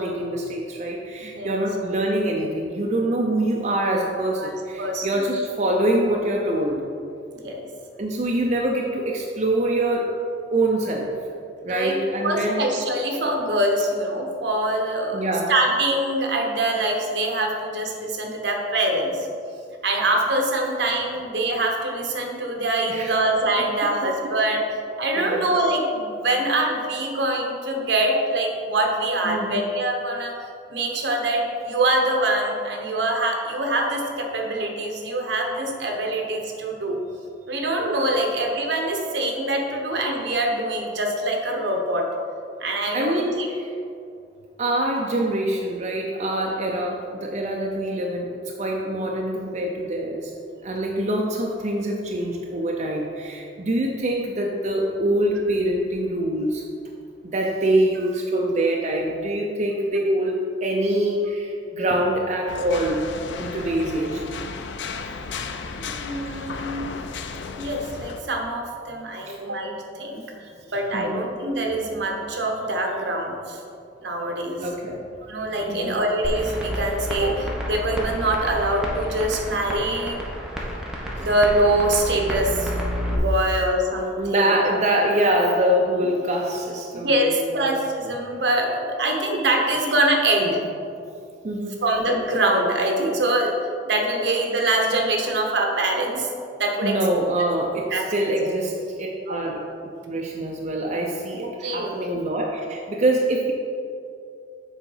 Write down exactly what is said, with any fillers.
making mistakes, right? You're not Yes. learning anything. You don't know who you are as a person. As a You're person. just following what you're told. Yes. And so you never get to explore your own self, Like right? And first, then, especially for girls, you know, for uh, yeah, starting at their lives, they have to just listen to their parents, and after some time, they have to listen to their in-laws and their husband. I don't yeah. know, like when are we going to get like what we are? When we are gonna make sure that you are the one and you are ha- you have these capabilities, you have these abilities to do. We don't know, like everyone is saying that to do and we are doing just like a robot, and I I don't mean, think. our generation, right, our era, the era that we live in, it's quite modern compared to theirs. And like lots of things have changed over time. Do you think that the old parenting rules that they used from their time, do you think they hold any ground at all in today's age? Mm, yes, like some of them I might think, but I don't think there is much of their grounds nowadays. Okay. You know, like in Okay. early days, we can say they were even not allowed to just marry the low status boy or something. That, that, yeah, the whole caste system. Yes, classism, but I think that is gonna end from the ground. I think so. That will be the last generation of our parents that would No, experience uh, it still classism. exists in our profession as well. I see it happening Okay. a lot because if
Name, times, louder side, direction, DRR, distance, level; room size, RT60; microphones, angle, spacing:
voice 1, 0.0-6.8 8.0-10.2 10.5-11.1 11.7-12.6 15.1-15.5 22.9-23.1 25.1-25.5 29.2-29.7 42.9-43.7 44.6-48.3 48.6-50.3 50.6-56.6 57.3-63.1 63.4-64.2 69.3-69.4 70.9-71.3 74.6-75.0 75.7-76.0 84.2-87.4 87.6-87.7 91.4-91.8 96.8-99.6 100.1-103.5, right 1 dB, 40° right, -1 dB, 0.5 m, -24 dB
voice 2, 1.2-1.6 4.4-4.5 4.8-5.1 7.3-7.6 11.6-12.0 12.2-19.3 19.8-24.6 25.0-30.4 30.7-37.0 37.5-42.0 42.6-43.5 65.8-66.9 67.6-70.2 70.7-73.6 74.0-74.6 75.3-80.2 81.2-82.7 83.1-84.6 86.9-90.6 91.8-93.5 93.8-96.3 96.6-97.0 97.9-98.1 99.3-99.4 101.6-102.0, right 1 dB, 75° right, 2 dB, 1.0 m, -24 dB
sound 1, 62.5-68.2, left 4 dB, 80° left, 0.5 m, -34 dB
sound 2, 76.2-83.2, equal, 5° right, 0.8 m, -30 dB
7.1 x 3.8 x 5.5 m, 2.5 s
head